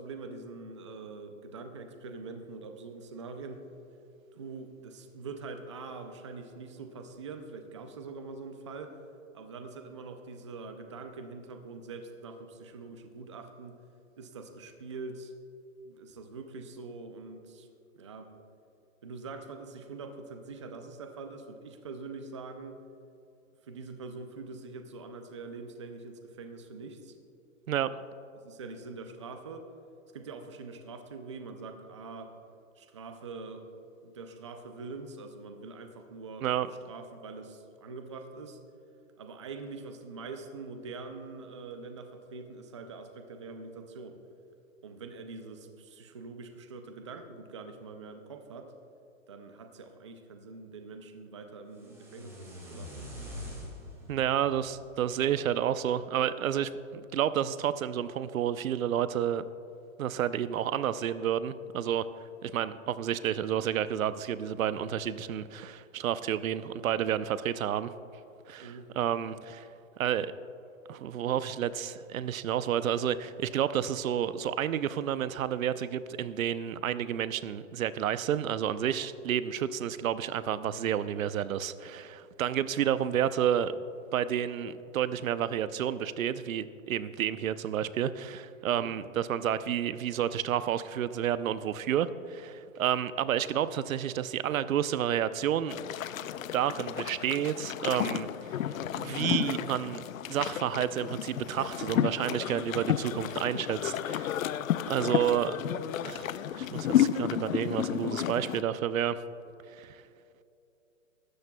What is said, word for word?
Problem bei diesen äh, Gedankenexperimenten und absurden Szenarien, du, das wird halt A, wahrscheinlich nicht so passieren, vielleicht gab es ja sogar mal so einen Fall, aber dann ist halt immer noch dieser Gedanke im Hintergrund, selbst nach einem psychologischen Gutachten, ist das gespielt, ist das wirklich so? Und ja, wenn du sagst, man ist sich hundert Prozent sicher, dass es der Fall ist, würde ich persönlich sagen, für diese Person fühlt es sich jetzt so an, als wäre er lebenslänglich ins Gefängnis für nichts. Ja. Das ist ja nicht Sinn der Strafe. Es gibt ja auch verschiedene Straftheorien. Man sagt, ah, Strafe der Strafe willens, also man will einfach nur ja. strafen, weil es angebracht ist. Aber eigentlich, was die meisten modernen äh, Länder vertreten, ist halt der Aspekt der Rehabilitation. Und wenn er dieses psychologisch gestörte Gedankengut gar nicht mal mehr im Kopf hat, dann hat es ja auch eigentlich keinen Sinn, den Menschen weiter im Gefängnis zu lassen. Ja, das, das sehe ich halt auch so. Aber also ich glaube, das ist trotzdem so ein Punkt, wo viele Leute das halt eben auch anders sehen würden. Also ich meine, offensichtlich, also du hast ja gerade gesagt, es gibt diese beiden unterschiedlichen Straftheorien und beide werden Vertreter haben. Mhm. Ähm, äh, worauf ich letztendlich hinaus wollte, also ich glaube, dass es so, so einige fundamentale Werte gibt, in denen einige Menschen sehr gleich sind. Also an sich, Leben schützen ist, glaube ich, einfach was sehr Universelles. Dann gibt es wiederum Werte, bei denen deutlich mehr Variation besteht, wie eben dem hier zum Beispiel, ähm, dass man sagt, wie, wie sollte Strafe ausgeführt werden und wofür. Ähm, aber ich glaube tatsächlich, dass die allergrößte Variation darin besteht, ähm, wie man Sachverhalte im Prinzip betrachtet und Wahrscheinlichkeiten über die Zukunft einschätzt. Also, ich muss jetzt gerade überlegen, was ein gutes Beispiel dafür wäre.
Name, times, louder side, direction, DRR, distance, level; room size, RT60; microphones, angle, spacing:
voice 1, 0.0-3.6 4.3-8.9 9.3-13.8 14.2-15.3 15.8-17.7 18.0-18.3 19.0-22.8 23.6-27.2 28.4-29.7 30.1-32.3 32.8-33.6 34.0-38.6 39.2-44.2 44.8-48.7 49.3-53.1 68.6-68.9 88.7-88.9, right 4 dB, 25° right, 6 dB, 0.4 m, -44 dB
voice 2, 27.7-28.0 36.4-36.7 54.1-59.4 60.0-62.1 62.4-67.9 68.5-69.7 70.0-70.3 70.9-83.7 84.1-95.8 96.5-98.3 98.9-104.4 104.9-105.6 106.0-109.2 109.7-110.0, right 10 dB, 85° right, 14 dB, 0.7 m, -30 dB
sound 1, 51.7-55.8, left 1 dB, 5° right, 2.1 m, -45 dB
sound 2, 95.7-108.6, left 11 dB, 80° left, 0.6 m, -32 dB
17.5 x 13.0 x 2.2 m, 2.7 s
hypercardioid pair, 160°, 40 cm